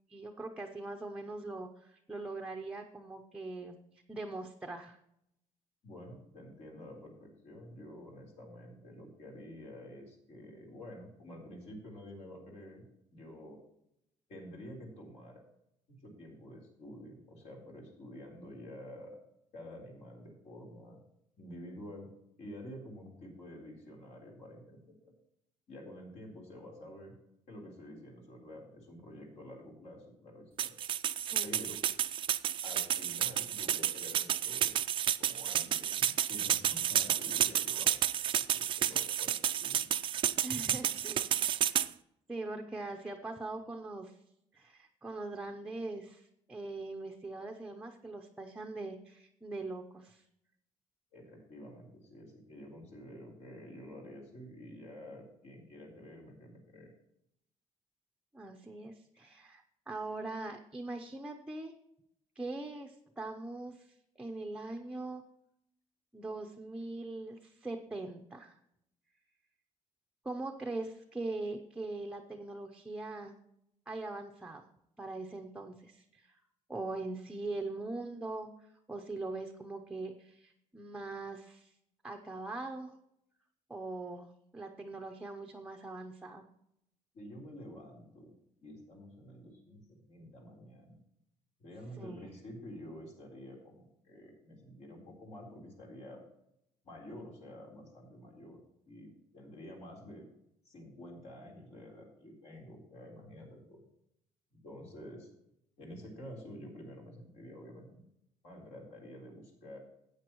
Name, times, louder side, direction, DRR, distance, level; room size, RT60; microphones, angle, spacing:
voice 1, 0.1-5.0 31.3-31.6 40.4-41.8 42.3-44.2 44.5-50.2 58.3-61.7 62.4-65.2 66.1-68.5 70.2-73.3 73.9-74.6 75.0-76.4 76.7-81.7 82.0-82.9 83.7-86.4 92.0-92.3, right 2 dB, 5° right, 2 dB, 0.7 m, -42 dB
voice 2, 5.8-12.9 13.1-13.6 14.3-15.4 15.9-19.1 19.5-21.0 21.4-22.1 22.4-25.1 25.7-27.1 27.5-30.7 31.4-31.8 32.6-34.8 35.2-39.3 39.6-39.9 51.1-56.9 87.1-88.3 88.6-91.0 91.6-96.2 96.8-100.3 100.6-103.8 104.6-105.3 105.8-108.1 108.4-109.8, equal, 60° left, -1 dB, 3.8 m, -49 dB
sound 1, 30.6-41.9, right 10 dB, 40° right, 0.4 m, -31 dB
14.0 x 8.8 x 3.0 m, 0.78 s
cardioid pair, 145°, 13 cm